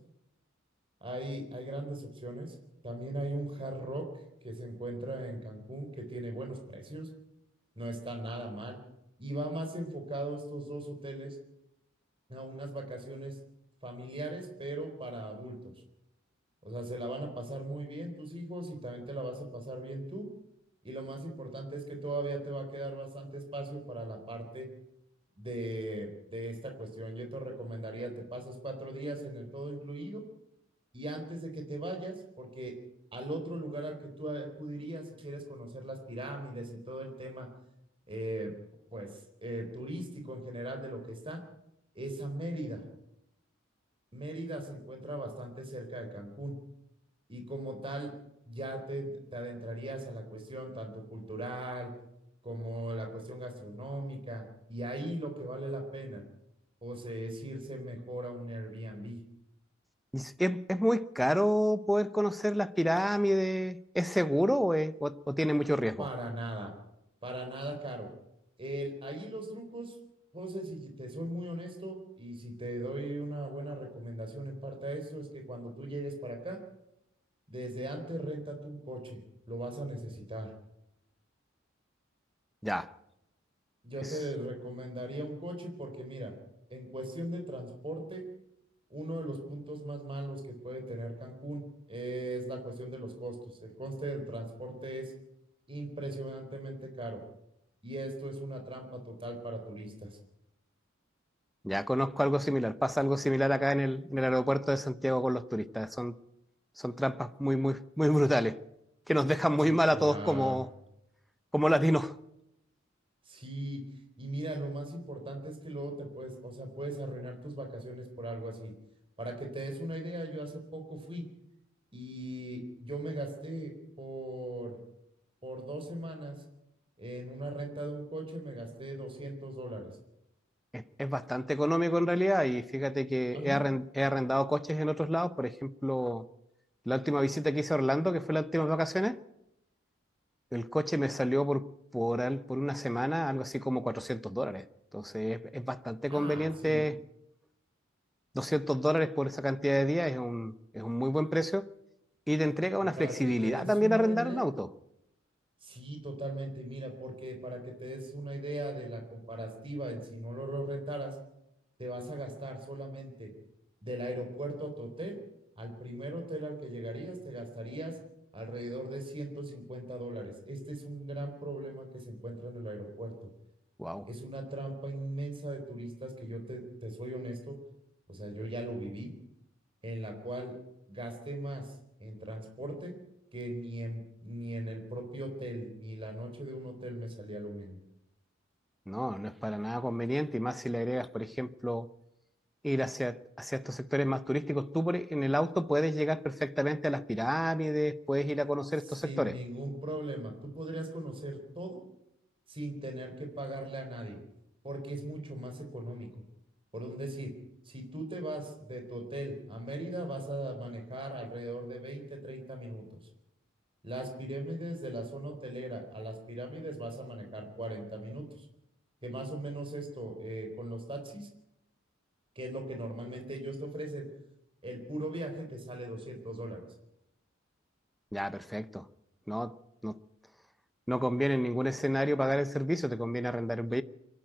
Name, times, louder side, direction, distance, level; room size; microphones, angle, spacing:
voice 1, 1.0-2.5 2.8-4.1 4.4-7.1 7.8-8.8 9.2-11.4 12.3-13.4 13.8-15.7 16.6-20.3 20.8-24.7 25.4-30.2 30.9-32.7 33.1-37.5 38.1-38.5 38.9-41.4 41.9-42.8 44.1-46.6 47.3-48.1 48.5-51.9 52.4-56.2 56.8-59.2 66.0-66.7 67.2-68.1 68.6-70.0 70.3-76.6 77.5-79.2 79.5-80.5 83.8-86.3 86.7-88.2 88.9-91.6 91.9-95.1 95.7-97.2 97.8-100.2 109.6-110.6 113.3-113.8 114.2-118.7 119.2-121.3 121.9-124.8 125.4-126.4 127.0-129.9 133.3-133.6 146.1-146.8 152.9-154.5 155.6-161.2 161.8-163.3 163.8-165.2 165.6-167.9 168.3-173.1 174.0-177.6 178.1-179.1 179.8-180.5 180.9-181.7 182.0-182.9 183.3-187.8 198.8-201.8 202.5-204.2 204.6-206.1 206.7-207.3 207.7-212.8 213.8-218.5 219.0-221.3 222.4-224.1 224.6-226.6, right 1 dB, 25° right, 4.0 m, -39 dB
voice 2, 60.1-66.1 82.6-82.9 101.6-106.2 106.8-108.6 109.1-110.7 111.5-112.1 130.7-136.2 136.9-139.2 140.5-144.6 144.9-147.0 148.3-151.7 152.3-154.7 173.8-174.1 188.9-191.9 192.6-199.3 228.1-228.8 229.3-229.5 229.8-229.9 230.9-233.8, equal, ahead, 0.6 m, -29 dB
23.5 x 12.0 x 9.1 m
head